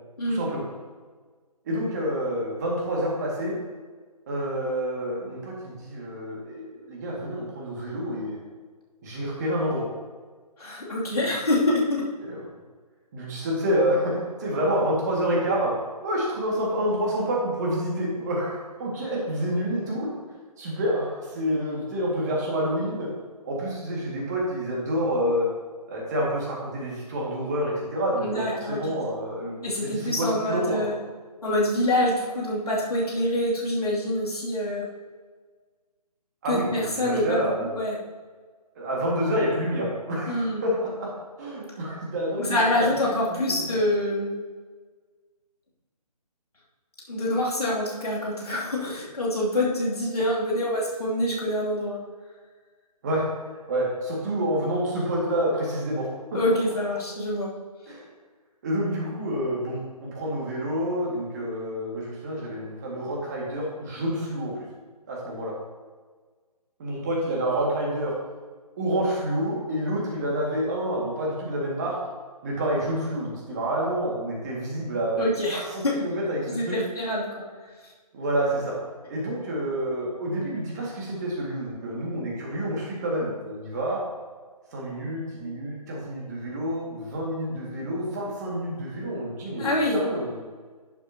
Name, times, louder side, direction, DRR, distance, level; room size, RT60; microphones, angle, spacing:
voice 1, 0.3-0.6 1.7-3.5 4.3-8.4 9.0-9.9 12.2-12.5 13.1-15.8 16.0-20.1 20.6-23.1 23.5-25.4 25.9-30.9 36.4-37.7 38.8-41.1 41.4-43.8 53.0-53.3 53.7-56.6 57.9-58.0 58.6-64.5 65.1-65.5 66.8-68.1 68.8-72.0 72.4-75.2 75.5-76.8 78.1-78.7 79.1-84.0 84.7-90.4, equal, 25° right, -3 dB, 2.0 m, -28 dB
voice 2, 10.6-12.0 28.2-28.9 29.6-30.9 31.4-34.9 36.4-38.0 40.3-40.6 42.4-44.4 47.1-52.0 56.3-57.5 75.2-76.0 76.5-77.3 89.6-90.0, left 1 dB, 70° left, -5 dB, 2.8 m, -26 dB
11.5 x 7.3 x 2.9 m, 1.5 s
figure-of-eight pair, 150°, 20 cm